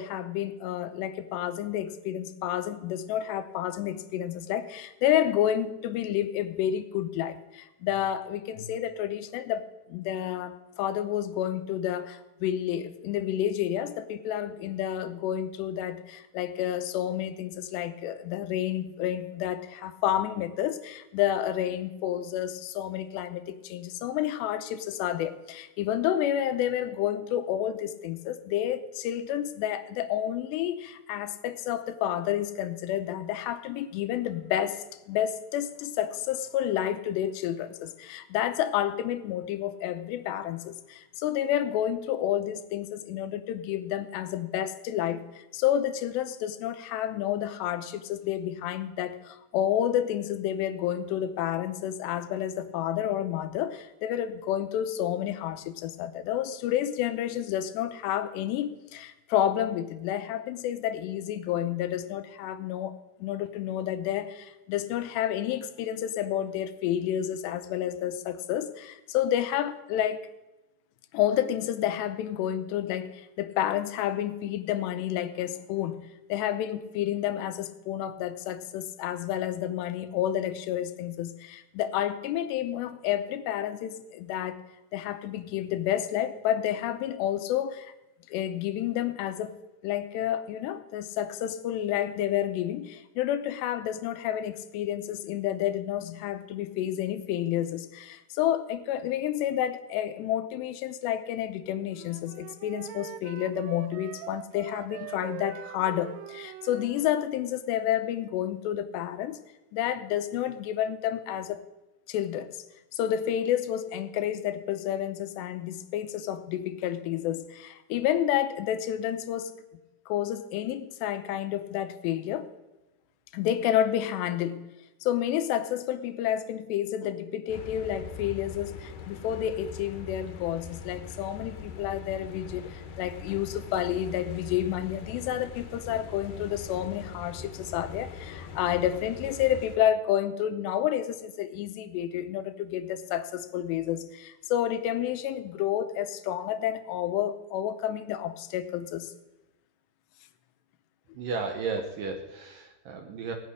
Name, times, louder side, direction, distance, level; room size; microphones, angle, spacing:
voice 1, 0.0-62.9 63.2-70.2 71.1-84.6 84.9-87.9 88.3-89.5 89.8-109.4 109.7-111.6 112.1-112.6 112.9-119.5 120.1-122.5 123.3-124.7 125.0-149.1, left 11 dB, 85° left, 2.9 m, -30 dB
Wind instrument woodwind instrument, 101.9-107.1, right 15 dB, 85° right, 2.8 m, -43 dB
sound 1, 127.5-139.8, left 5 dB, 65° left, 2.4 m, -42 dB
voice 2, 151.1-153.3, right 4 dB, 70° right, 2.2 m, -34 dB
17.5 x 6.3 x 9.8 m
omnidirectional pair, 5.0 m